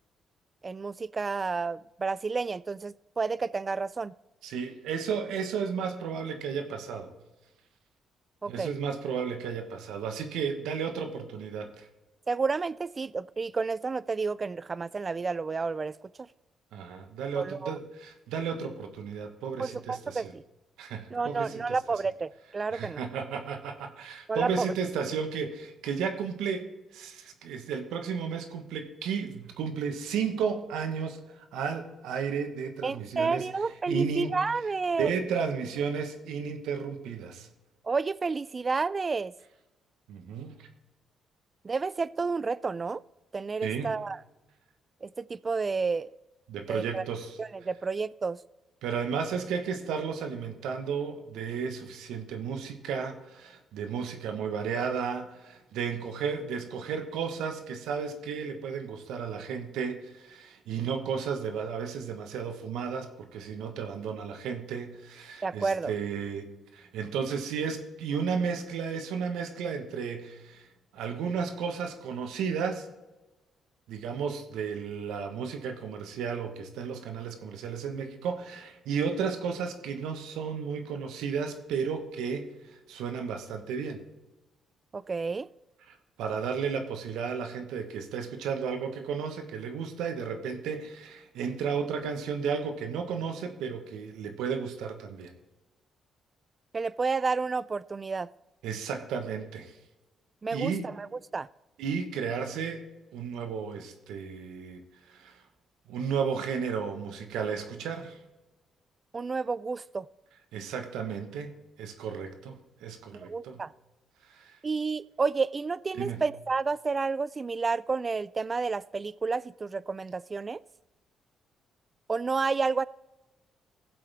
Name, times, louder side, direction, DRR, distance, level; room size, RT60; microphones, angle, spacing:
voice 1, 0.6-4.1 8.4-8.7 12.3-16.0 17.3-17.8 19.6-20.4 21.1-23.0 24.3-24.7 32.8-35.1 37.8-39.3 41.6-43.0 43.3-44.2 45.0-46.1 46.7-47.0 47.4-48.4 65.4-65.9 84.9-85.5 96.7-98.3 100.4-101.1 101.3-101.5 109.1-110.1 113.1-113.7 114.6-120.6 122.1-122.8, right 4 dB, 30° right, 20 dB, 0.3 m, -30 dB
voice 2, 4.4-7.1 8.5-11.9 16.7-20.3 20.8-21.8 22.7-33.5 33.9-34.3 35.0-37.5 40.1-40.7 43.6-43.9 46.5-47.4 48.8-70.7 70.9-72.9 73.9-82.5 82.9-84.0 85.9-95.3 98.6-99.7 100.5-100.9 101.8-102.8 103.1-105.4 105.9-108.2 110.5-111.5 111.8-113.6 114.3-114.6 115.9-116.2, right 6 dB, 90° right, 7 dB, 1.2 m, -33 dB
16.5 x 7.7 x 3.5 m, 1.1 s
cardioid pair, 90°, 0 cm